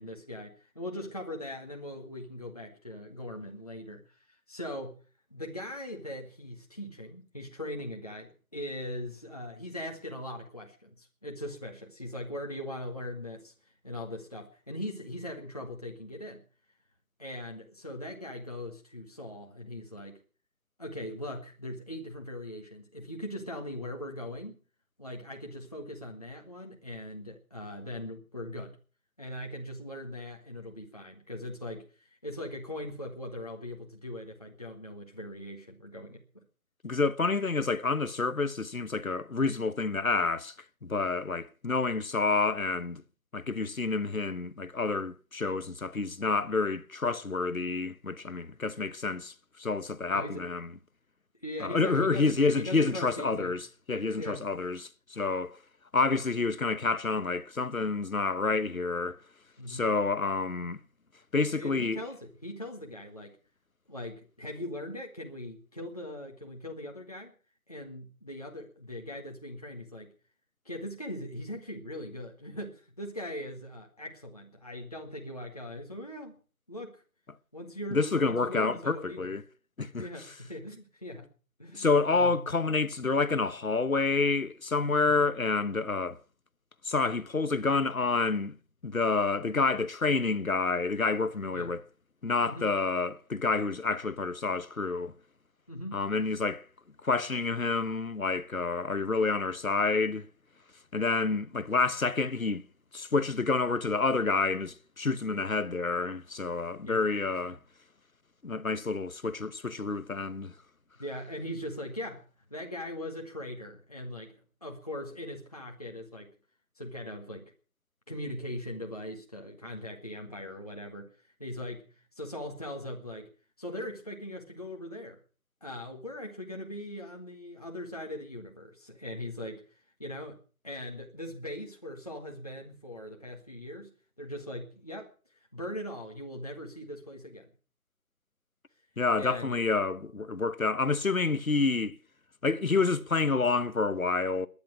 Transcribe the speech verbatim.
this guy. And we'll just cover that, and then we'll, we can go back to Gorman later. So the guy that he's teaching, he's training a guy, is uh, he's asking a lot of questions. It's suspicious. He's like, where do you want to learn this and all this stuff? And he's he's having trouble taking it in. And so that guy goes to Saul, and he's like, okay, look, there's eight different variations. If you could just tell me where we're going, like I could just focus on that one, and uh, then we're good. And I can just learn that, and it'll be fine. Because it's like... It's like a coin flip whether I'll be able to do it if I don't know which variation we're going in with. Because the funny thing is, like, on the surface, it seems like a reasonable thing to ask. But, like, knowing Saul and, like, if you've seen him in, like, other shows and stuff, he's not very trustworthy, which, I mean, I guess makes sense for all the stuff that happened to him. Yeah, uh, or he's, he doesn't, he doesn't trust, trust others. Yeah, he doesn't yeah. trust others. So, obviously, he was kind of catching on, like, something's not right here. Mm-hmm. So, um... Basically, he tells it. He tells the guy, like, like, have you learned it? Can we kill the Can we kill the other guy? And the other the guy that's being trained, he's like, yeah, this guy is he's actually really good. This guy is uh, excellent. I don't think you want to kill him. So, well, look, once you're this is going to work out perfectly. yeah, yeah. So it all culminates. They're like in a hallway somewhere, and uh, Saw he pulls a gun on. The the guy, the training guy, the guy we're familiar with, not the the guy who's actually part of Saw's crew. Mm-hmm. Um, and he's like questioning him, like, uh, "Are you really on our side?" And then, like last second, he switches the gun over to the other guy and just shoots him in the head there. So uh, very uh, nice little switcher switcheroo at the end. Yeah, and he's just like, "Yeah, that guy was a traitor," and like, of course, in his pocket is like some kind of like. communication device to contact the Empire or whatever. And he's like, so Saul tells him, like, so they're expecting us to go over there. Uh, we're actually going to be on the other side of the universe. And he's like, you know, and this base where Saul has been for the past few years, they're just like, yep, burn it all. You will never see this place again. Yeah, and, definitely uh, worked out. I'm assuming he, like, he was just playing along for a while.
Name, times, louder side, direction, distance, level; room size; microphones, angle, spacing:
voice 1, 0.0-5.0 5.3-16.4 17.2-20.2 20.8-24.6 25.0-28.8 29.2-36.4 50.1-50.4 51.4-53.5 54.1-54.5 59.6-59.9 61.4-63.4 63.9-67.3 67.7-70.1 70.6-76.3 76.7-77.0 77.5-79.3 80.0-81.3 81.6-82.4 85.0-85.2 91.5-91.7 92.4-92.7 95.7-96.0 106.8-107.0 111.0-116.3 116.7-117.4 118.1-123.3 123.6-125.2 125.6-130.4 130.6-133.9 134.2-137.5 139.2-139.6, left 1 dB, 25° left, 1.4 m, -40 dB
voice 2, 36.8-40.5 40.8-43.0 43.3-50.7 51.6-55.6 55.9-59.2 59.7-60.8 61.3-62.0 77.9-79.4 79.8-80.1 81.7-86.2 86.8-88.6 88.8-91.8 92.2-95.1 95.9-96.7 97.0-100.3 100.9-102.6 102.9-107.6 108.4-110.5 139.0-142.0 142.4-144.5, left 3 dB, 65° left, 1.1 m, -28 dB
20.0 x 10.5 x 6.0 m
figure-of-eight pair, 170°, 45 cm